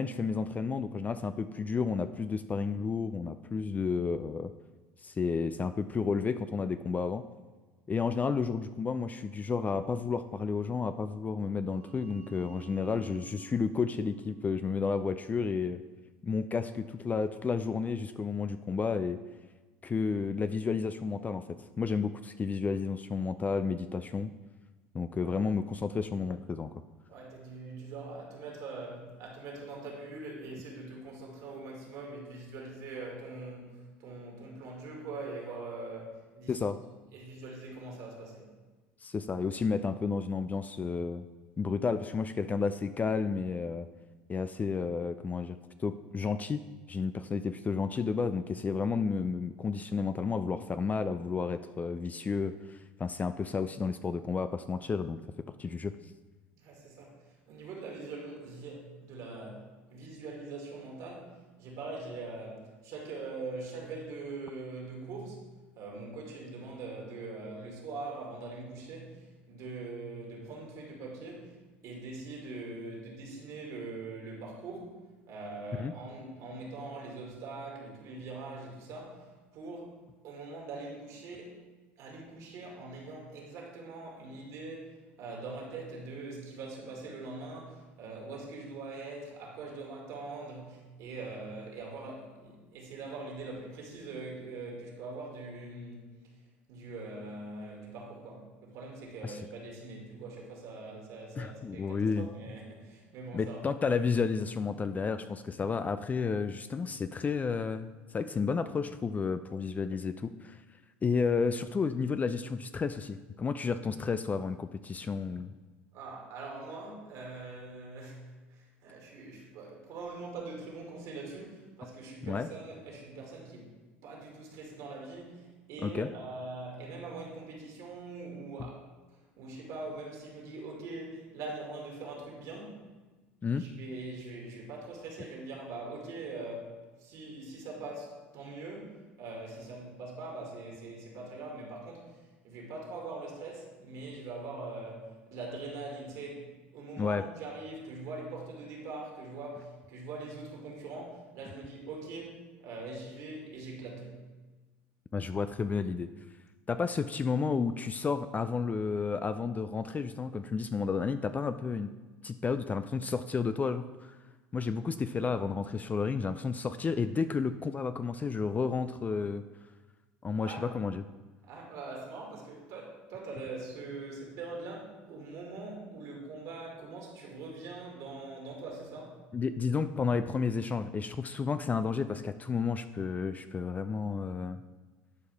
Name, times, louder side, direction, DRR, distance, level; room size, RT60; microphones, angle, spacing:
voice 1, 0.0-4.5 5.0-7.2 7.9-15.8 16.2-19.2 19.8-21.4 21.8-24.3 24.9-26.7 36.5-36.8 39.0-41.2 41.6-43.9 44.3-46.6 46.9-55.2 55.6-55.9 75.7-75.9 99.2-99.4 101.4-102.3 103.3-107.9 108.1-110.6 111.0-115.5 122.2-122.5 125.8-126.1 128.6-128.7 133.4-133.6 147.0-147.2 155.1-156.1 156.7-161.9 162.2-163.9 164.5-169.4 170.2-171.0 179.3-184.6, left 5 dB, 25° left, 11 dB, 0.4 m, -31 dB
sound 1, 11.5-14.7, right 9 dB, 85° right, 0.8 m, -50 dB
voice 2, 27.1-36.6 37.1-38.5 56.6-57.2 57.5-61.3 61.6-65.5 65.8-71.6 71.8-80.0 80.2-81.6 82.0-96.1 96.7-103.6 115.9-118.2 118.5-123.7 124.0-128.8 129.4-132.9 133.5-136.7 137.0-142.2 142.4-154.2 170.4-170.7 171.4-179.2, right 3 dB, 65° right, -1 dB, 2.3 m, -42 dB
11.0 x 4.8 x 3.5 m, 1.3 s
hypercardioid pair, 75°, 6 cm